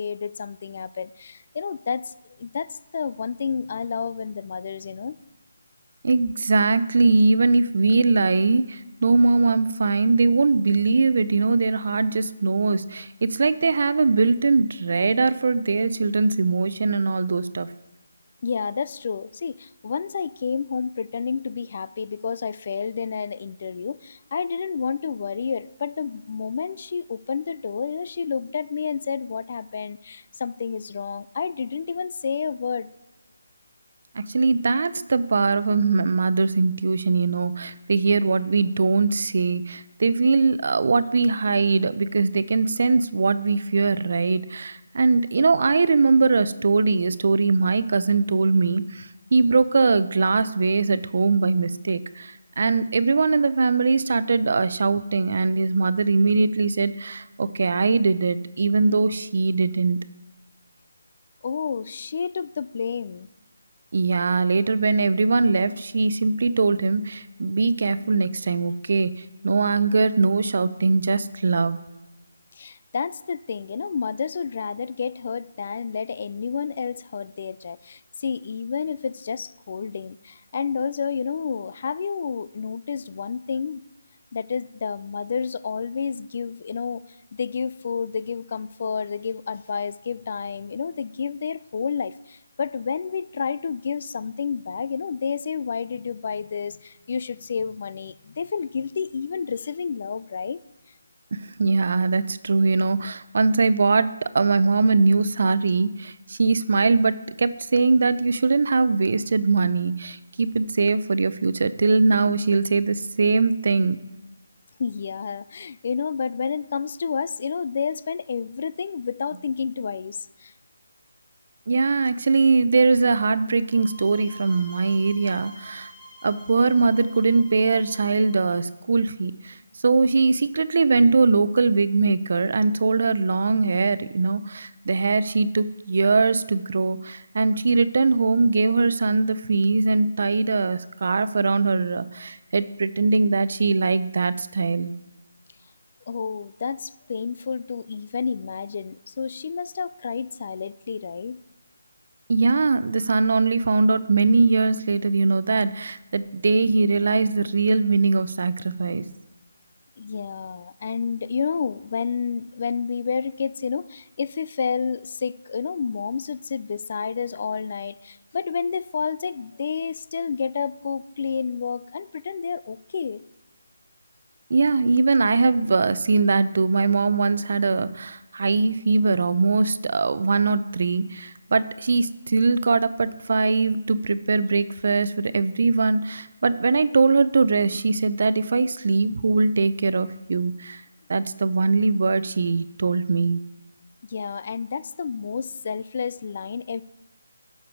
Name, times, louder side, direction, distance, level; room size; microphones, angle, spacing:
voice 1, 0.0-5.2 18.4-32.9 61.4-63.3 72.5-83.8 84.3-87.0 87.3-100.6 114.8-120.5 146.1-151.4 160.0-173.2 194.1-196.8, left 6 dB, 45° left, 0.4 m, -30 dB
voice 2, 6.0-17.7 34.1-60.0 63.9-69.1 69.4-71.8 101.3-114.0 121.7-125.9 126.2-129.5 129.8-144.9 152.3-159.0 174.5-190.8 191.1-193.4, right 4 dB, 55° right, 0.6 m, -21 dB
sound 1, 123.7-128.6, right 1 dB, ahead, 2.1 m, -47 dB
12.0 x 6.6 x 4.7 m
figure-of-eight pair, 160°, 0 cm